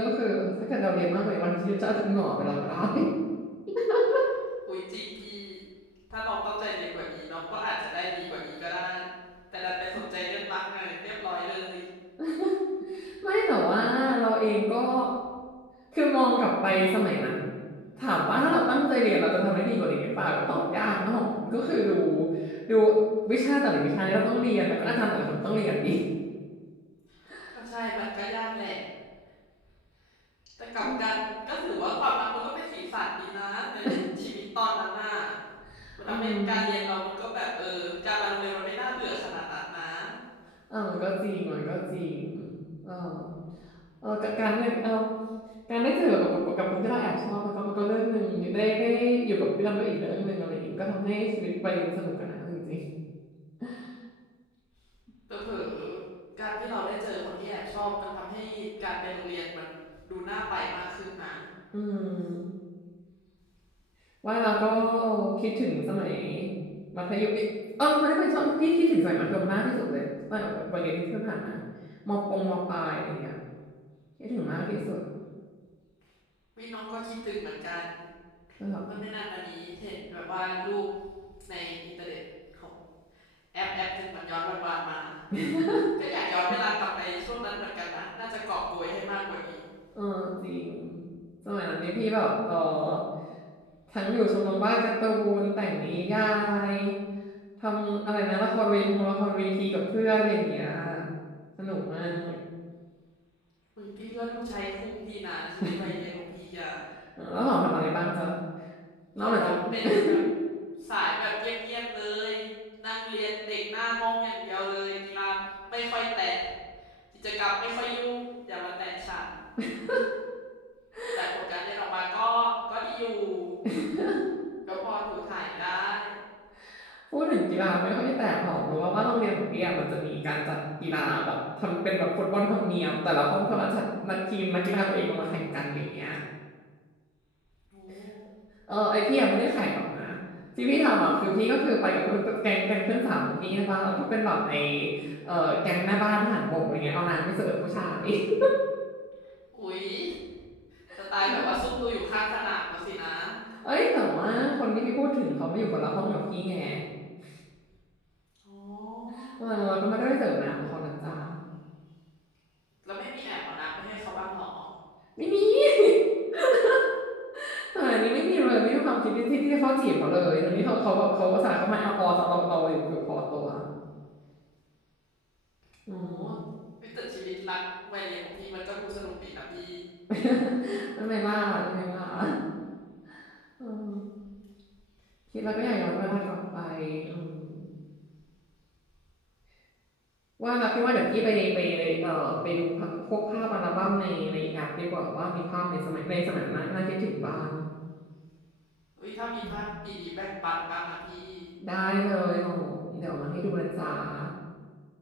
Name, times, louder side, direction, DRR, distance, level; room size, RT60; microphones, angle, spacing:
voice 1, 0.0-3.1 3.7-4.3 12.2-12.6 12.9-15.2 15.9-17.5 18.0-26.0 27.3-27.6 30.8-31.0 33.8-34.0 35.7-36.6 40.7-42.5 42.8-43.3 44.0-45.2 45.7-52.9 53.6-53.9 61.7-62.5 64.2-66.5 66.9-67.5 67.8-71.6 72.1-73.3 74.2-75.0 78.6-78.8 85.3-85.9 89.9-91.0 91.5-93.1 93.9-97.0 97.6-101.1 101.6-102.4 105.6-105.8 107.2-108.4 109.2-109.5 109.8-110.2 119.6-120.1 120.9-121.3 123.6-124.2 126.5-136.2 137.9-138.0 138.7-140.2 140.6-148.5 150.9-151.4 153.6-156.8 157.2-157.3 159.1-161.4 165.2-166.1 166.3-166.9 167.3-173.7 175.9-176.4 180.1-182.4 183.1-183.3 183.6-184.0 185.3-187.7 190.4-197.7 199.4-199.6 201.6-204.3, equal, 5° left, -8 dB, 1.1 m, -27 dB
voice 2, 4.7-5.6 6.1-9.0 9.5-11.8 27.2-28.8 30.7-33.9 34.1-35.3 36.0-40.1 55.3-56.0 56.4-59.8 60.1-61.5 76.6-78.0 78.9-80.9 81.5-82.2 82.6-82.7 83.5-85.2 86.0-89.6 103.8-106.8 109.2-110.2 110.8-112.5 112.8-116.5 117.2-119.4 121.1-123.5 124.7-126.1 137.7-138.2 149.5-150.1 151.1-153.4 158.5-159.6 162.8-164.7 167.8-167.9 175.9-176.3 176.9-177.6 177.8-179.8 199.0-201.5, left 1 dB, 65° left, -6 dB, 1.6 m, -33 dB
10.0 x 7.3 x 2.3 m, 1.5 s
head